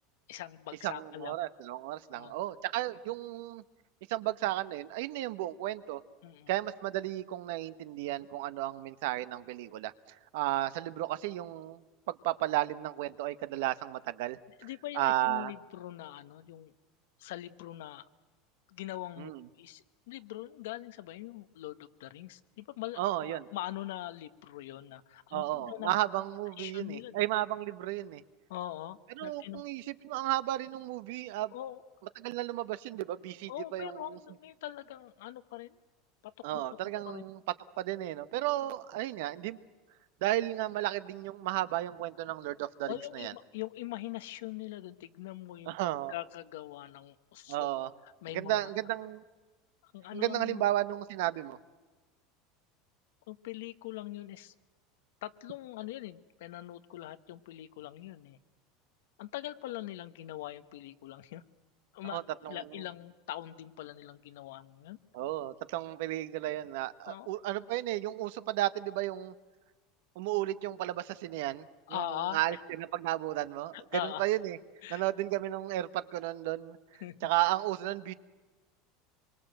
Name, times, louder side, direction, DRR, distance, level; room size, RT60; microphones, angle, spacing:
voice 1, 0.3-1.3 2.1-2.3 6.2-6.5 14.6-16.7 17.2-18.0 18.7-19.3 19.6-25.9 26.6-27.2 28.5-29.6 31.5-31.8 33.5-35.8 36.5-36.6 37.0-37.2 42.8-45.8 46.1-47.7 48.2-48.7 49.8-50.7 53.3-54.5 55.2-58.4 59.2-61.4 61.9-62.2 62.5-65.0 67.0-67.3 71.9-72.6 73.7-74.2 74.8-75.0 77.0-77.3, left 15 dB, 85° left, 12 dB, 1.2 m, -42 dB
voice 2, 0.8-3.6 4.1-6.0 6.5-11.8 12.1-14.7 14.9-15.5 19.2-19.5 23.0-23.5 25.3-28.2 29.2-31.5 32.2-34.2 36.4-37.4 37.8-39.6 40.2-43.3 45.7-46.1 47.5-47.9 48.3-49.2 50.1-51.6 62.0-62.7 65.1-69.3 70.1-74.6 74.9-76.8 77.2-78.1, right 15 dB, 70° right, 14 dB, 1.1 m, -33 dB
25.5 x 24.0 x 7.9 m, 1.3 s
supercardioid pair, 155°, 0 cm